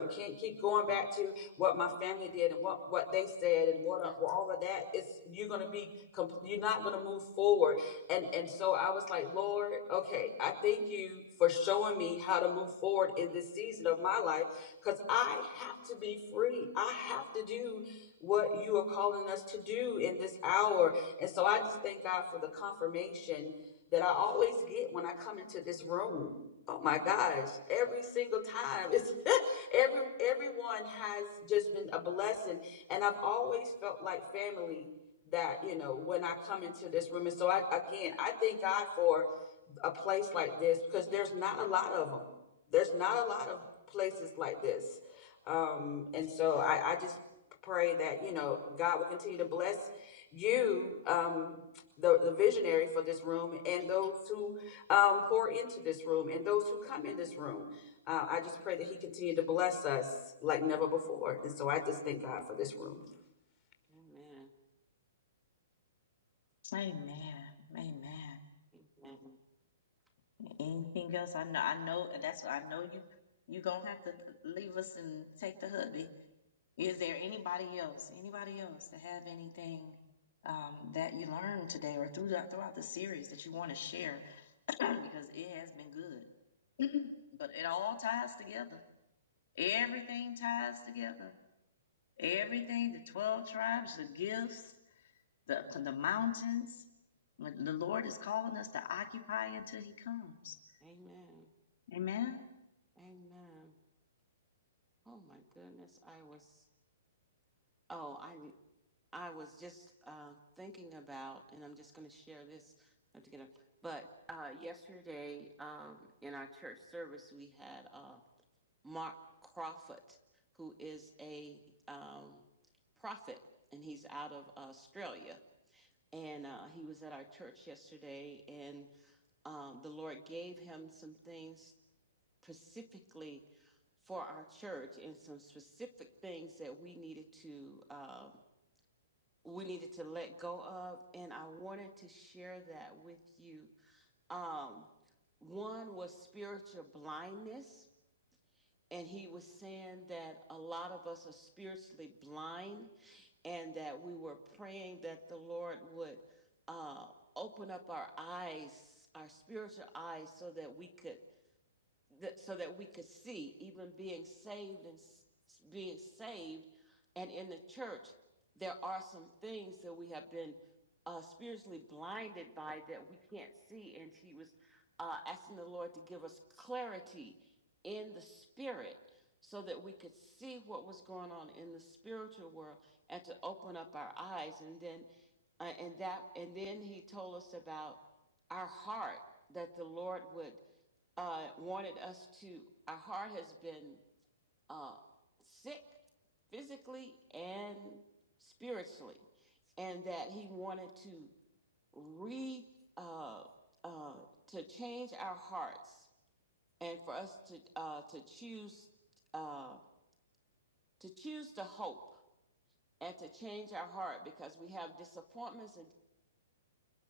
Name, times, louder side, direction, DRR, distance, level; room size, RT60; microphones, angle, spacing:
voice 1, 0.0-5.9 6.1-23.5 23.9-26.4 26.7-34.9 35.3-39.3 39.8-42.2 42.7-43.6 43.9-47.2 47.6-51.6 52.0-57.7 58.1-60.1 60.4-63.0, left 9 dB, 25° left, 5 dB, 5.4 m, -33 dB
voice 2, 63.9-64.5 68.7-69.4 100.8-101.5 103.0-103.7 105.1-106.6 107.9-108.5 109.1-113.5 113.8-118.2 118.8-119.2 119.4-120.2 120.6-121.6 121.9-122.4 123.0-123.4 123.7-125.4 125.7-129.2 129.4-131.7 132.4-133.7 134.1-138.3 139.4-144.9 145.4-147.9 148.9-156.4 156.7-161.2 162.1-165.2 165.5-168.1 168.6-170.6 171.1-177.5 177.8-185.3 185.6-188.0 188.5-189.2 189.5-190.5 191.2-194.0 194.7-195.0 195.4-195.8 196.5-198.0 198.4-201.3 201.9-202.6 203.0-203.5 203.8-206.1 206.8-208.9 209.3-209.8 211.0-212.0 213.0-215.9, right 1 dB, 5° right, 5 dB, 2.0 m, -47 dB
voice 3, 66.6-68.4 70.4-73.0 73.5-76.1 76.8-79.9 80.4-84.5 84.8-86.2 86.8-88.8 89.6-91.4 92.2-94.7 95.5-96.8 97.4-100.6 101.9-102.4, left 10 dB, 60° left, 5 dB, 2.5 m, -38 dB
29.5 x 20.5 x 7.9 m, 0.86 s
hypercardioid pair, 150°, 0 cm